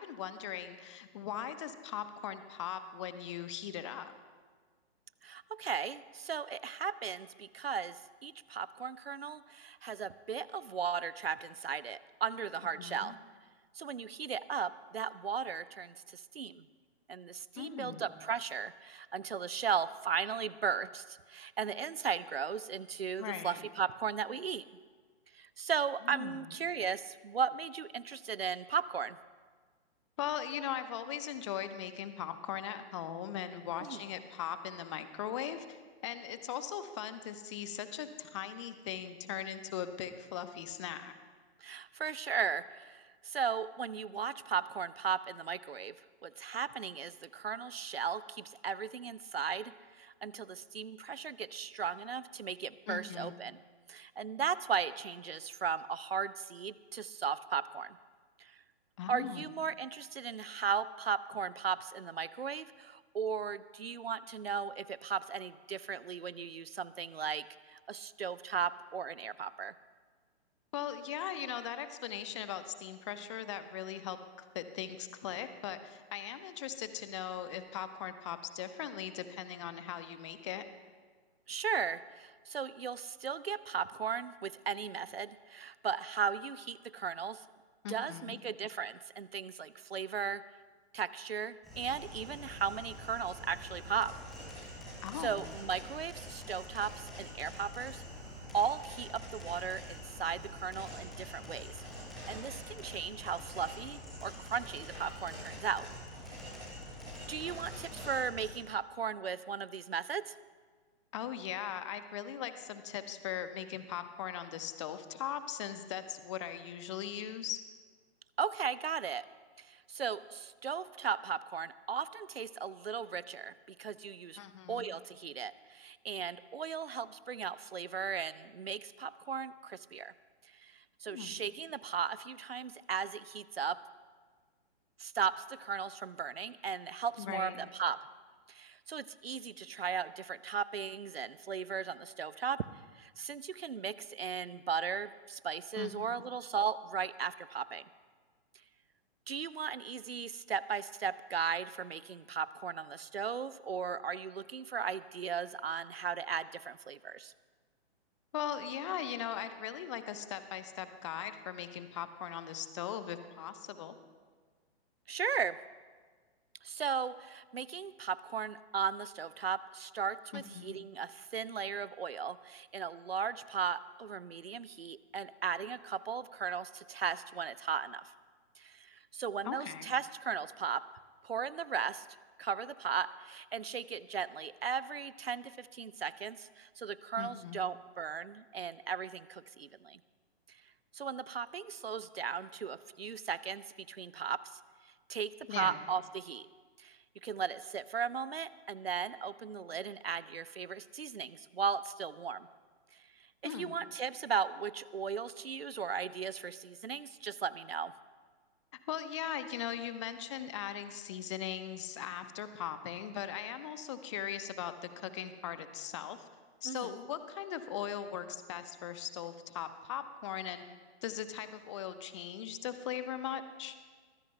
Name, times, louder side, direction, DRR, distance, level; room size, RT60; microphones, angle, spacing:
voice 1, 0.0-4.1 12.8-13.2 17.6-18.0 23.2-23.6 26.0-26.4 30.2-41.1 52.9-53.4 59.0-59.4 70.7-80.6 87.8-88.4 95.0-95.5 111.1-117.6 124.4-124.9 131.1-131.3 137.2-137.6 145.8-146.2 158.3-163.9 170.3-170.8 179.4-179.9 187.2-187.6 195.5-195.8 203.4-203.8 208.9-216.3 216.6-220.6 221.0-223.7, left 10 dB, 25° left, 11 dB, 0.9 m, -39 dB
voice 2, 5.2-13.2 13.7-16.7 17.1-24.7 25.3-29.2 33.8-34.0 41.6-46.0 46.2-53.6 53.9-58.0 58.4-58.6 59.1-69.7 81.5-87.5 87.9-90.4 90.9-94.1 95.2-98.0 98.5-101.8 102.3-105.9 107.3-110.3 118.4-119.2 119.6-130.1 130.5-133.8 135.0-138.0 138.5-142.7 142.9-147.8 149.3-157.3 165.1-165.6 166.6-178.1 178.6-180.8 181.2-182.1 182.4-190.0 190.5-190.6 190.9-196.4 196.8-202.5 203.4-207.9 216.6-216.9, right 7 dB, 65° right, 18 dB, 0.6 m, -36 dB
sound 1, 91.6-108.5, equal, ahead, 0.4 m, -46 dB
24.0 x 21.0 x 2.2 m, 1.5 s
figure-of-eight pair, 130°, 33 cm